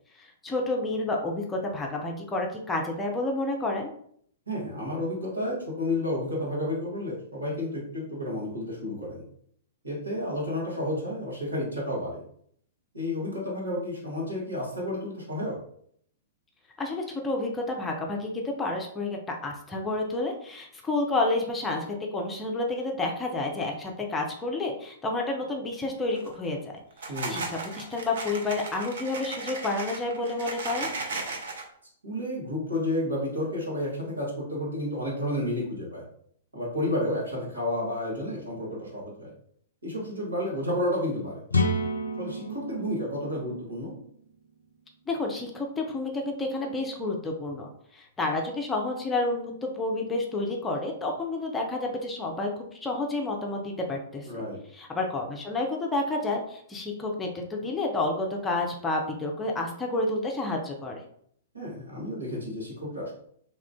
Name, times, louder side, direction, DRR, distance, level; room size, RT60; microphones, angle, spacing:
voice 1, 0.2-3.9 16.8-21.8 22.1-26.7 27.3-27.4 27.7-30.9 45.1-54.4 54.7-61.0, left 2 dB, 15° left, 0 dB, 0.5 m, -30 dB
voice 2, 4.5-9.2 9.8-12.2 12.9-15.6 27.1-27.4 32.0-36.0 36.5-39.3 39.8-41.4 42.2-43.9 54.3-54.6 61.5-63.1, left 1 dB, 75° right, -5 dB, 1.5 m, -31 dB
sound 1, 26.1-26.5 26.9-31.6, right 3 dB, 60° right, 0.7 m, -36 dB
sound 2, 41.5-45.3, left 1 dB, 75° left, 0.4 m, -31 dB
2.9 x 2.4 x 3.5 m, 0.65 s
figure-of-eight pair, 110°, 0 cm